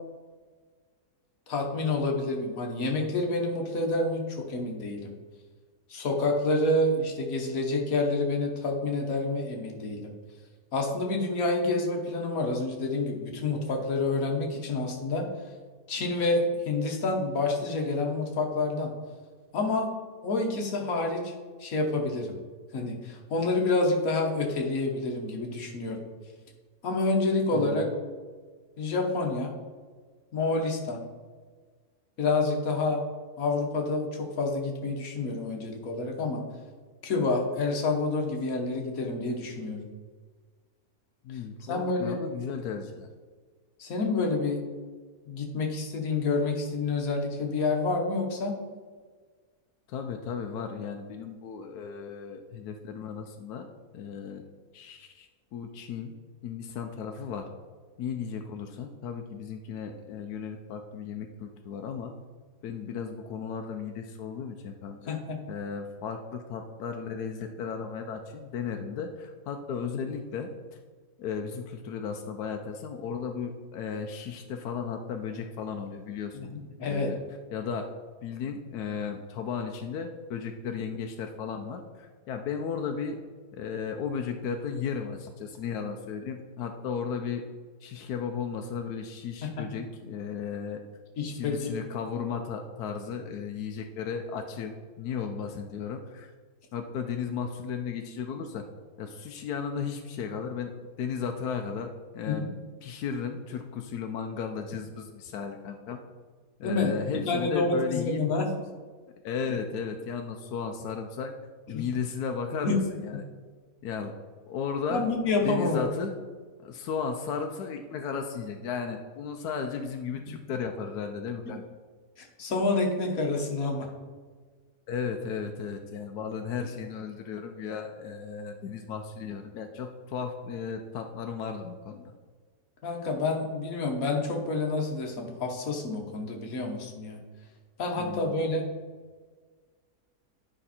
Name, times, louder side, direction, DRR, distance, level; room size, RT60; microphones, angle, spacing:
voice 1, 1.5-5.1 5.9-10.1 10.7-15.3 15.9-18.9 19.5-19.9 20.2-21.3 21.6-22.3 22.7-26.0 26.8-27.9 28.8-29.5 30.3-31.0 32.2-33.0 33.4-36.4 37.0-39.8 41.7-42.2 43.8-44.6 45.3-48.5 65.1-65.4 76.3-77.1 89.6-89.7 91.2-91.7 102.3-102.4 106.6-106.9 107.3-108.5 112.6-112.8 114.9-115.8 120.3-120.4 122.2-123.9 132.8-137.2 137.8-138.7, left 3 dB, 60° left, 1 dB, 1.6 m, -28 dB
voice 2, 27.5-27.9 41.2-43.1 49.9-53.7 53.9-54.4 54.7-56.1 56.4-57.5 58.0-62.1 62.6-65.2 65.5-70.5 71.2-76.6 76.8-77.2 77.5-77.9 78.2-83.2 83.5-87.4 87.8-90.8 91.3-96.3 96.7-98.6 99.0-100.7 101.0-101.9 102.1-102.4 102.8-106.0 106.6-108.2 109.2-111.3 111.7-113.2 113.8-114.1 114.4-115.0 115.4-116.2 116.6-121.6 124.9-132.1 138.0-138.4, left 6 dB, 75° left, 4 dB, 1.1 m, -35 dB
9.0 x 5.3 x 4.2 m, 1.5 s
omnidirectional pair, 1.7 m